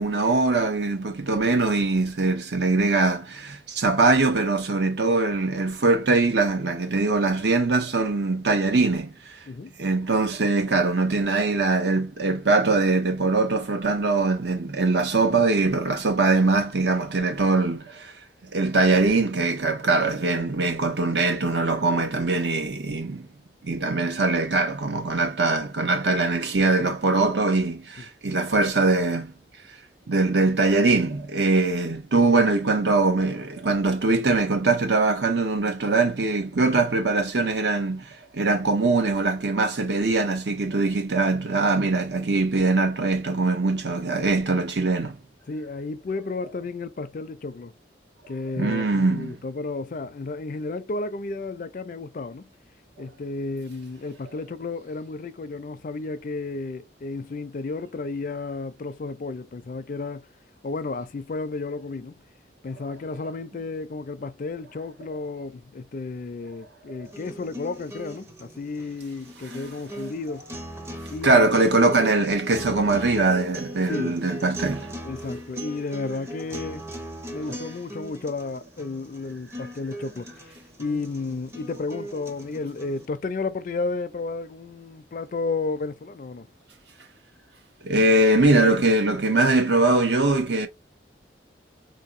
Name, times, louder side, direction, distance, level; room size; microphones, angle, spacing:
voice 1, 0.0-9.2 9.8-18.1 18.5-23.3 23.6-29.3 30.1-45.2 48.6-49.4 71.2-74.9 87.8-90.7, right 3 dB, 70° right, 0.8 m, -22 dB
voice 2, 45.5-47.7 48.3-52.5 53.0-60.3 60.6-62.2 62.6-70.5 71.1-71.5 73.9-74.2 75.0-76.9 77.3-86.5, left 3 dB, 45° left, 0.4 m, -32 dB
sound 1, 67.0-83.1, right 1 dB, 15° right, 0.6 m, -39 dB
3.8 x 2.8 x 2.5 m
head